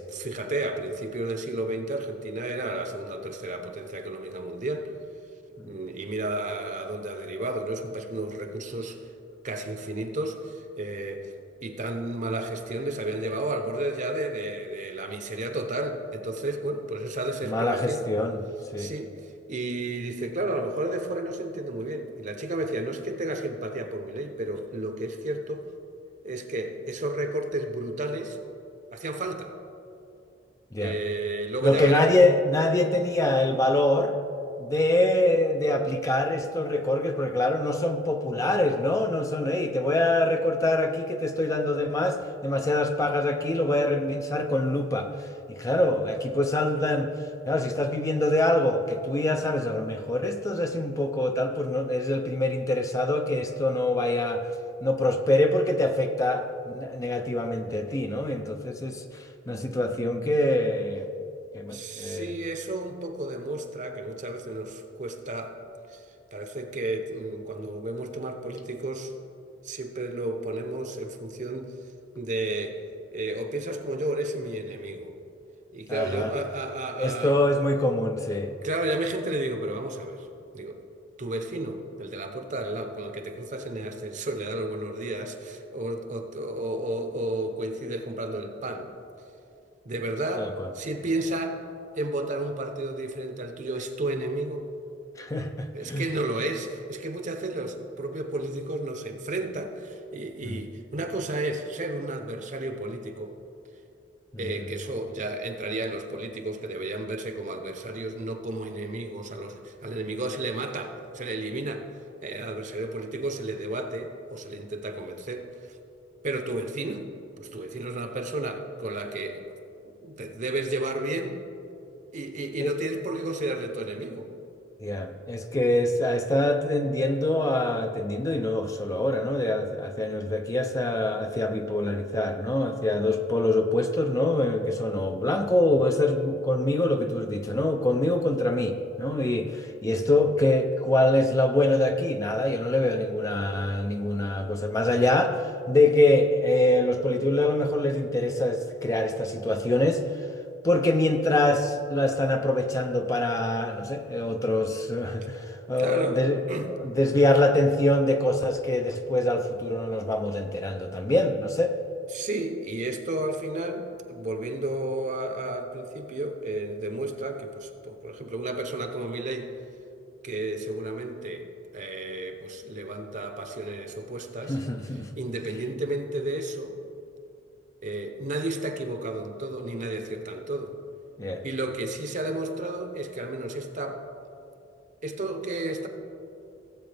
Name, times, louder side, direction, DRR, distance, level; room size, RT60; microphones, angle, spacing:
voice 1, 0.1-4.9 5.7-9.0 9.4-11.3 11.6-18.1 18.8-25.7 26.2-28.4 28.9-29.5 30.8-32.2 61.7-65.5 65.9-66.0 66.3-69.2 69.6-71.7 72.1-72.8 73.1-75.1 75.7-77.4 78.6-80.3 80.5-80.8 81.2-88.9 89.8-91.6 92.0-94.7 95.7-103.3 104.4-111.9 112.2-115.5 116.2-117.1 117.4-119.4 119.8-121.4 122.1-124.3 155.8-156.2 156.5-156.7 162.1-169.5 170.2-171.5 171.7-174.6 174.9-176.8 177.8-180.8 181.4-184.0 185.0-185.9, right 2 dB, 45° right, 6 dB, 0.8 m, -32 dB
voice 2, 17.5-18.4 18.7-18.9 30.7-30.9 31.6-34.1 34.6-47.1 47.5-54.5 54.8-61.1 61.5-62.3 75.9-76.3 77.0-78.5 90.4-90.7 95.2-96.0 100.5-100.6 122.6-122.8 124.8-150.0 150.6-161.7 174.5-175.1 181.2-181.4, left 1 dB, 20° left, 5 dB, 0.5 m, -25 dB
17.0 x 7.8 x 3.4 m, 2.6 s
head